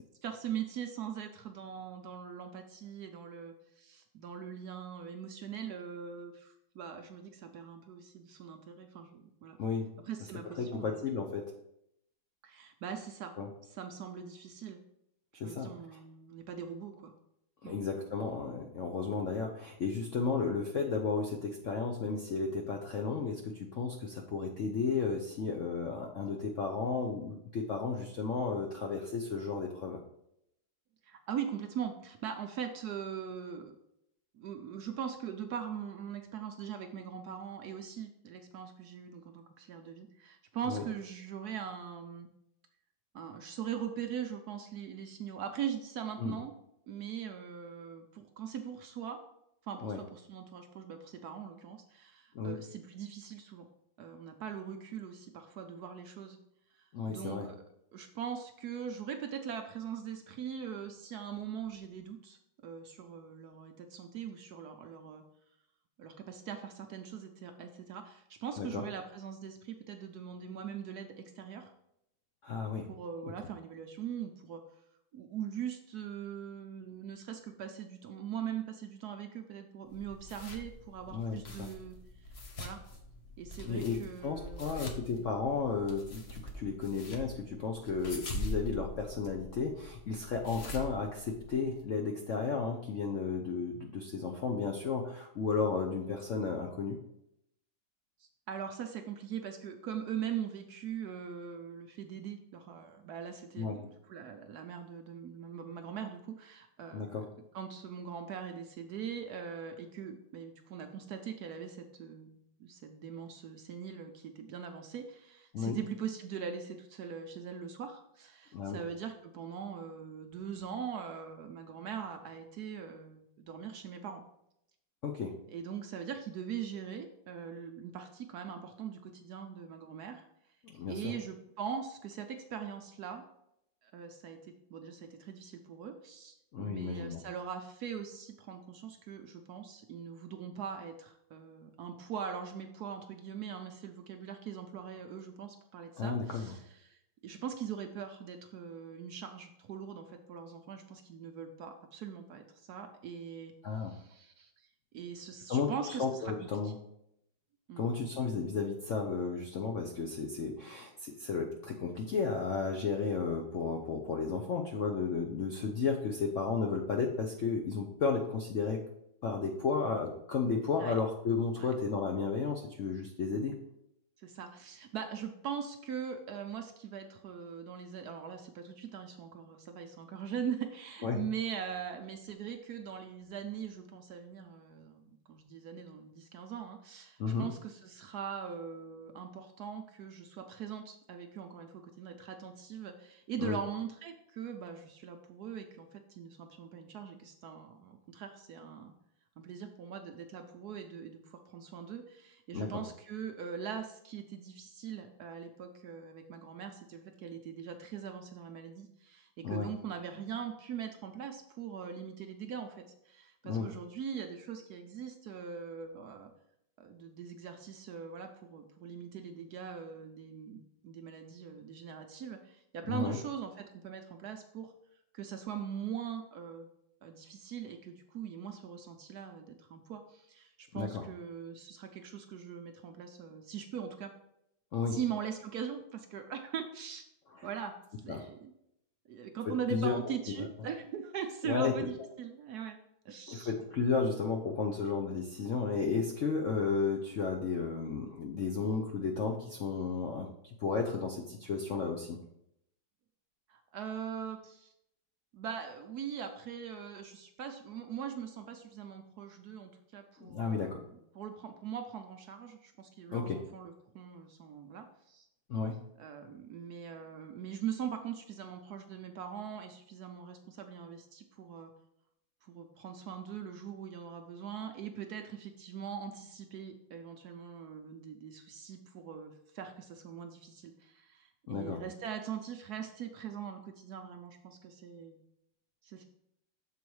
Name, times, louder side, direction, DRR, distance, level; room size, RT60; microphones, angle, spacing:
voice 1, 0.2-9.6 10.0-11.0 12.4-13.4 13.7-14.8 15.3-17.1 17.6-17.8 31.0-33.8 34.3-42.3 43.1-46.5 46.9-49.2 49.7-53.7 54.0-56.4 56.7-57.6 57.9-65.2 66.0-71.7 72.9-74.6 75.1-82.0 82.6-82.8 83.4-84.8 85.2-85.3 98.2-107.2 107.5-124.2 125.5-130.3 130.9-133.2 133.8-154.7 154.9-156.7 157.7-157.8 170.8-171.0 171.6-171.7 174.2-198.9 199.4-216.3 216.8-224.7 225.1-226.7 227.0-234.1 234.9-237.0 237.4-237.8 238.0-238.5 239.1-242.8 243.0-243.5 253.5-254.7 255.3-265.3 266.0-271.7 272.4-285.2 285.8-286.1, right 8 dB, 70° right, 5 dB, 1.0 m, -41 dB
voice 2, 10.6-11.5 13.4-13.5 15.4-16.0 17.6-30.0 40.7-40.8 46.2-46.3 49.8-50.0 52.3-52.6 56.9-57.5 68.6-68.8 72.4-72.9 81.1-81.7 83.6-97.0 103.6-103.8 106.9-107.2 115.5-115.8 118.5-118.8 125.0-125.3 130.6-131.1 136.5-137.2 146.0-146.5 153.6-153.9 155.5-155.7 156.0-156.7 157.8-168.8 169.2-173.6 181.0-181.2 187.2-187.5 193.4-193.6 202.5-202.8 209.4-209.7 213.4-213.7 222.9-223.2 230.7-231.1 234.7-235.0 238.1-238.3 239.5-240.0 240.4-240.5 241.4-241.7 243.3-250.3 250.6-252.2 260.2-260.8 263.1-263.4 265.5-265.8 281.5-281.8, left 5 dB, 70° left, 2 dB, 0.7 m, -33 dB
sound 1, 79.9-91.8, left 1 dB, 45° left, 0.9 m, -44 dB
6.9 x 4.1 x 4.7 m, 0.78 s
omnidirectional pair, 2.1 m